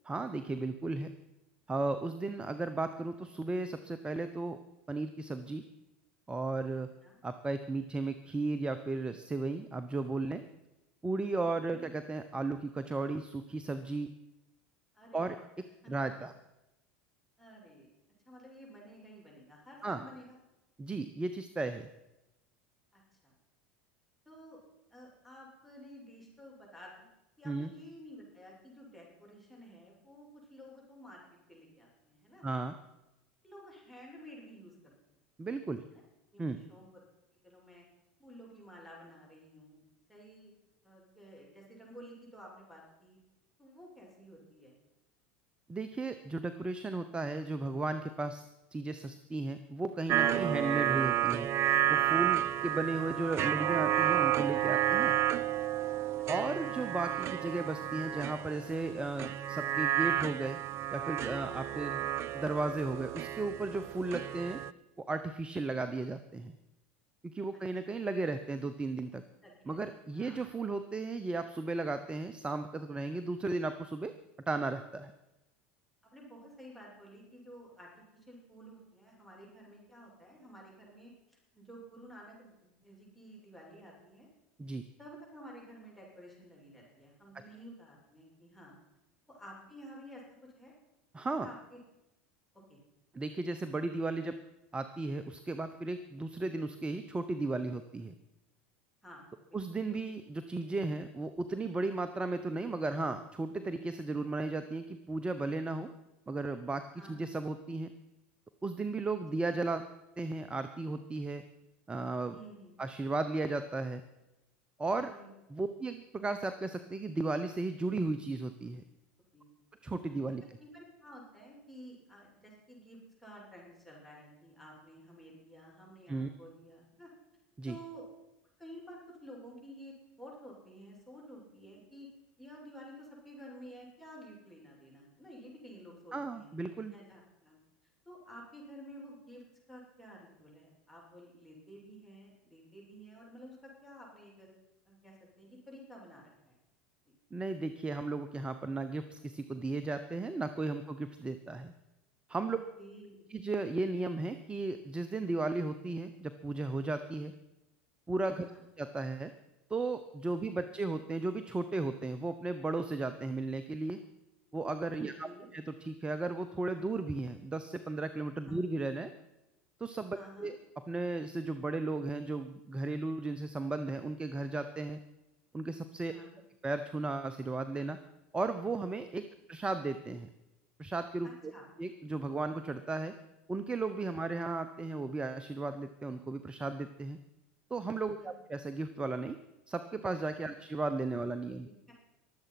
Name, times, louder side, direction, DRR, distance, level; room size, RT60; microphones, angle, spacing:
voice 1, 0.0-1.1 1.7-4.6 4.9-5.6 6.3-6.9 7.2-10.4 11.0-14.1 15.1-15.4 15.9-16.3 19.8-20.0 20.8-21.9 27.4-27.7 32.4-32.7 35.4-35.9 36.4-36.6 45.7-51.5 51.9-55.2 56.2-60.6 60.9-62.0 62.3-64.6 65.1-66.6 67.2-69.2 69.7-74.1 74.5-75.1 84.6-84.8 91.1-91.5 93.1-94.4 94.7-98.1 99.5-105.9 106.3-106.8 107.1-107.9 108.6-109.9 110.2-111.4 111.9-112.4 112.8-114.0 114.8-115.1 115.5-118.8 119.8-120.6 126.1-126.3 127.6-127.8 136.1-136.9 147.3-151.7 152.3-152.6 153.3-157.3 158.1-158.5 158.8-159.3 159.7-164.0 164.5-169.1 169.8-170.6 170.9-175.0 175.5-176.1 176.6-178.0 178.3-179.2 179.5-180.3 180.8-181.5 181.8-183.1 183.5-187.2 187.7-189.4 189.7-191.7, right 3 dB, 15° right, 10 dB, 0.9 m, -35 dB
voice 2, 11.4-12.0 14.9-15.4 15.8-15.9 17.4-17.9 18.3-20.4 22.9-23.3 24.3-24.6 24.9-27.1 27.4-31.2 31.5-32.4 33.4-34.8 35.9-36.0 36.3-36.9 37.4-37.8 38.2-39.8 40.1-40.5 40.8-43.2 43.6-44.7 61.6-61.7 67.5-68.0 69.4-69.8 70.1-70.5 76.0-84.3 85.0-88.8 89.3-90.2 90.5-90.7 91.3-91.8 92.5-92.8 99.0-99.6 99.9-100.0 107.0-107.2 112.3-112.8 115.0-115.4 119.3-119.5 120.6-127.1 127.7-128.1 128.6-132.1 132.4-136.5 136.9-137.6 138.1-139.4 139.7-144.5 144.9-146.6 147.1-147.2 152.5-153.3 158.3-158.6 165.0-165.5 168.5-168.6 170.1-170.5 176.1-176.4 181.2-181.6 188.0-188.3 191.6-191.7, equal, ahead, -3 dB, 7.0 m, -52 dB
sound 1, 50.1-64.7, right 12 dB, 45° right, 0.5 m, -31 dB
22.0 x 8.1 x 6.0 m, 0.93 s
hypercardioid pair, 90°, 6 cm